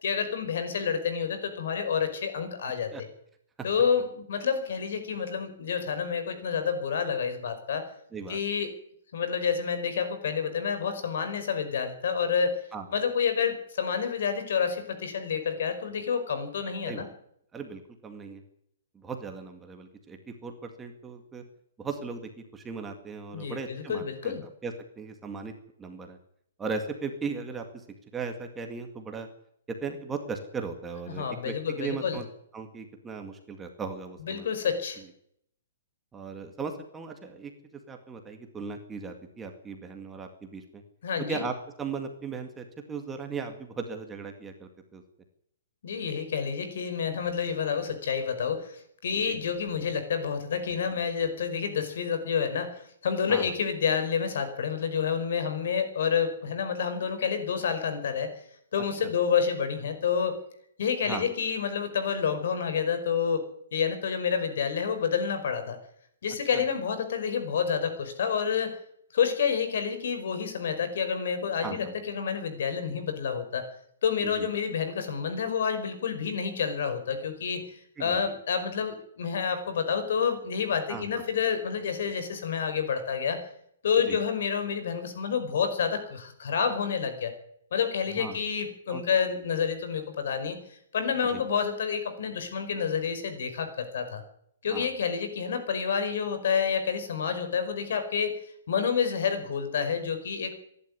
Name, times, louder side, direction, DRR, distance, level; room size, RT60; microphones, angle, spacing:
voice 1, 0.0-2.9 3.6-7.8 8.3-8.7 9.1-12.6 12.9-17.1 23.3-24.4 31.2-32.2 34.2-35.0 41.0-41.4 45.8-58.3 58.7-60.4 60.8-65.8 66.2-68.7 69.1-73.6 74.0-83.4 83.8-87.3 87.7-94.2 94.6-98.4 98.7-100.5, left 6 dB, 60° left, 8 dB, 5.2 m, -29 dB
voice 2, 17.5-18.4 18.9-21.4 21.8-24.3 24.6-25.5 25.8-26.2 26.6-27.9 28.1-29.3 29.7-32.2 32.5-34.5 35.0-35.1 36.1-40.8 41.3-45.0 49.3-49.4 53.3-53.5 59.0-59.1 61.0-61.2 66.5-66.6 71.6-71.9 74.4-74.5 78.0-78.2 80.9-81.0 84.0-84.2 88.2-88.4 88.9-89.0 91.2-91.4 94.7-94.9, right 4 dB, 10° right, 4 dB, 1.9 m, -37 dB
24.5 x 11.5 x 9.8 m, 0.71 s
hypercardioid pair, 165°, 0 cm